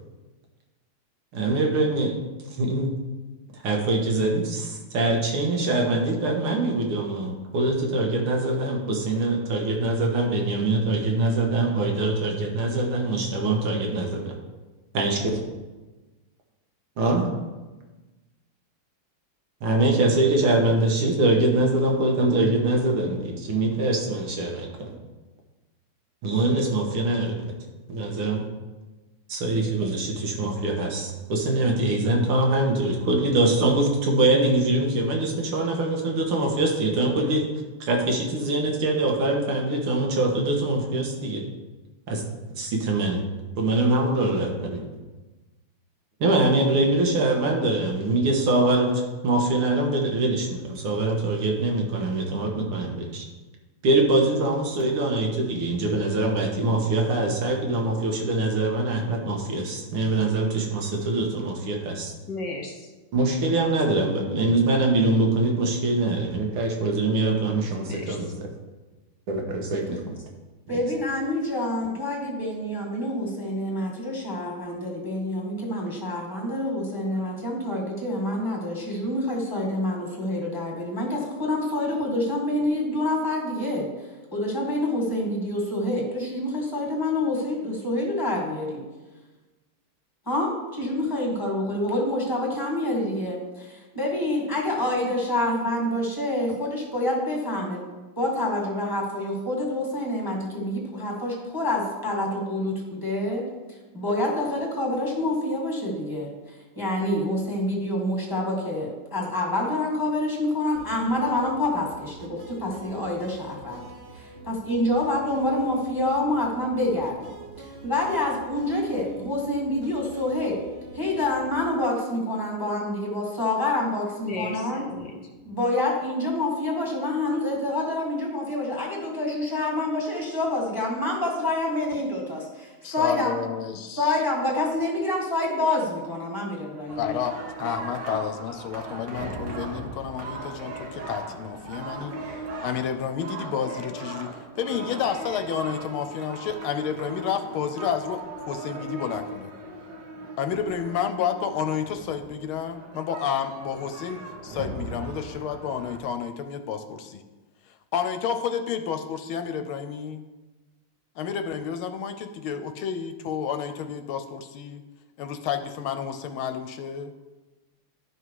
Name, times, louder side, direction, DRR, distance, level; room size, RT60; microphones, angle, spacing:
voice 1, 1.3-2.2 2.6-2.9 3.6-14.3 14.9-15.2 17.0-17.3 19.6-25.0 26.2-27.5 27.9-28.5 29.3-37.4 37.9-41.4 42.1-42.2 42.6-43.2 43.6-44.8 46.2-53.3 53.8-62.1 63.1-68.5 69.3-70.2 70.7-70.8, right 2 dB, 75° right, 1 dB, 2.2 m, -23 dB
voice 2, 62.3-62.9 67.8-68.3 124.3-125.2, left 2 dB, 60° left, 2 dB, 1.4 m, -35 dB
voice 3, 70.7-83.9 84.3-88.8 90.3-103.5 103.9-113.8 114.1-117.2 117.6-120.6 120.9-124.8 125.4-133.4 134.0-137.2, left 1 dB, 10° left, -1 dB, 1.9 m, -27 dB
sound 1, 110.7-121.5, right 2 dB, 45° right, 0.9 m, -45 dB
voice 4, 132.8-134.2 137.0-137.3 137.6-149.5 150.4-157.2 157.7-160.2 161.2-164.8 165.2-167.1, left 8 dB, 75° left, 8 dB, 1.4 m, -30 dB
sound 2, 136.9-156.0, right 2 dB, 60° right, 1.7 m, -38 dB
11.5 x 5.7 x 4.7 m, 1.2 s
omnidirectional pair, 2.4 m